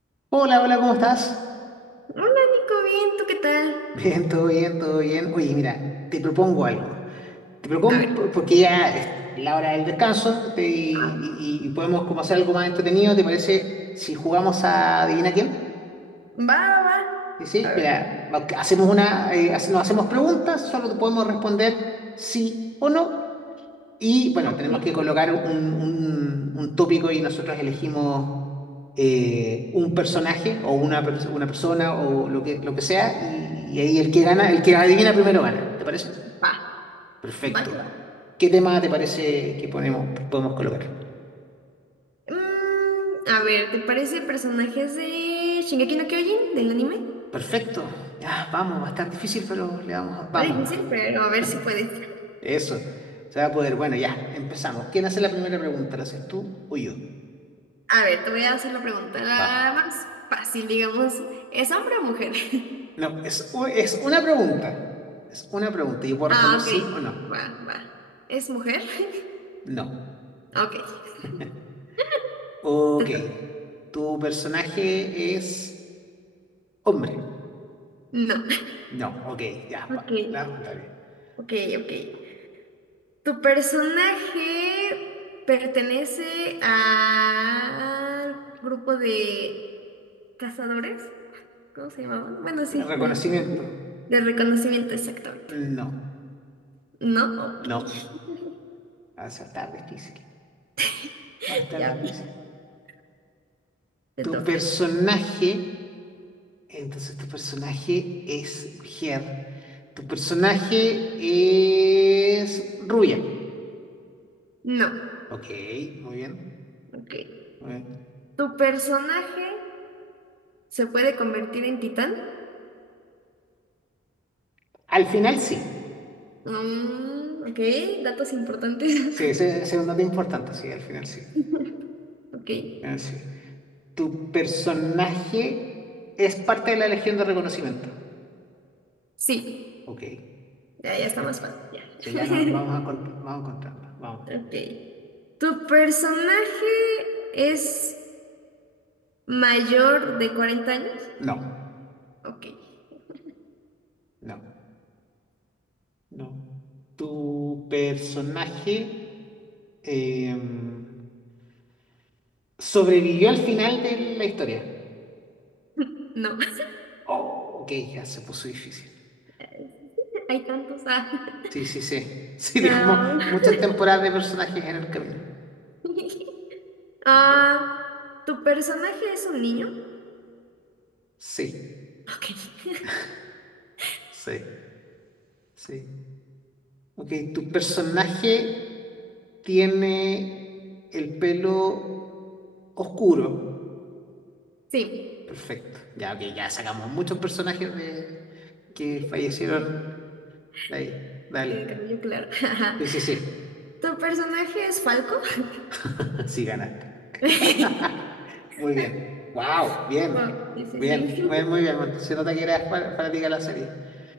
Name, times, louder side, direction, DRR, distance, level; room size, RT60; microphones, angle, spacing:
voice 1, 0.3-1.3 3.9-5.8 6.1-7.3 7.6-9.1 9.4-13.7 14.0-15.6 17.4-21.8 22.2-23.1 24.0-28.3 29.0-36.1 37.2-37.7 38.4-40.9 47.3-50.8 51.4-51.5 52.4-52.8 53.3-57.0 59.4-59.5 63.0-64.8 65.3-67.1 69.6-69.9 71.2-71.5 72.6-73.3 73.9-75.7 76.9-77.2 78.9-79.9 80.3-80.9 92.7-93.7 95.5-95.9 97.6-97.8 99.2-100.1 101.5-102.2 104.2-105.6 106.7-109.3 110.0-113.2 115.3-116.4 117.6-117.9 124.9-125.6 129.2-131.2 132.8-133.2 134.0-135.6 136.2-137.8 139.9-140.2 141.2-141.3 142.0-143.6 144.0-144.2 151.2-151.4 154.2-154.4 156.1-156.4 157.0-158.9 159.8-160.9 162.6-164.6 167.1-168.8 171.5-172.1 172.4-173.0 173.3-175.2 181.2-181.5 182.8-183.1 184.1-184.4 185.7-185.9 187.0-188.5 189.5-190.3 190.9-191.8 192.8-193.4 195.3-195.6 196.0-198.1 198.8-199.7 200.7-200.9 201.3-201.6 202.8-203.2 205.7-206.7 207.4-207.9 208.3-208.9 209.3-210.2 210.8-213.7, equal, 5° right, 1 dB, 2.2 m, -23 dB
voice 2, 2.1-3.8 7.9-8.1 10.9-11.2 16.4-17.1 17.6-17.9 24.7-24.8 36.4-36.6 37.4-37.9 42.3-47.0 50.3-51.9 57.9-59.8 60.3-62.7 66.3-66.8 67.3-67.9 68.3-69.2 70.5-70.8 71.3-71.4 72.0-72.3 78.1-78.6 79.9-80.4 81.4-82.1 83.3-85.0 85.5-89.5 90.4-91.0 91.8-93.2 93.5-93.6 94.1-95.4 97.0-98.5 100.8-101.1 101.4-102.1 104.2-104.4 114.6-114.9 116.9-117.2 118.4-119.6 120.7-122.2 126.5-129.3 131.3-131.7 132.3-132.7 139.3-139.5 140.8-142.7 144.3-144.8 145.4-147.0 147.3-147.8 149.3-150.9 152.2-152.5 165.8-166.5 169.5-169.7 170.1-171.8 172.6-173.6 175.8-176.2 177.1-177.6 178.3-179.7 182.1-182.8 183.8-184.0 194.7-195.0 199.2-199.3 199.5-199.6 200.5-200.7 201.5-203.2 203.8-205.5 207.2-207.8 208.5-208.9 210.1-211.6, right 3 dB, 50° right, 6 dB, 1.8 m, -23 dB
26.0 x 25.5 x 8.6 m, 2.4 s
head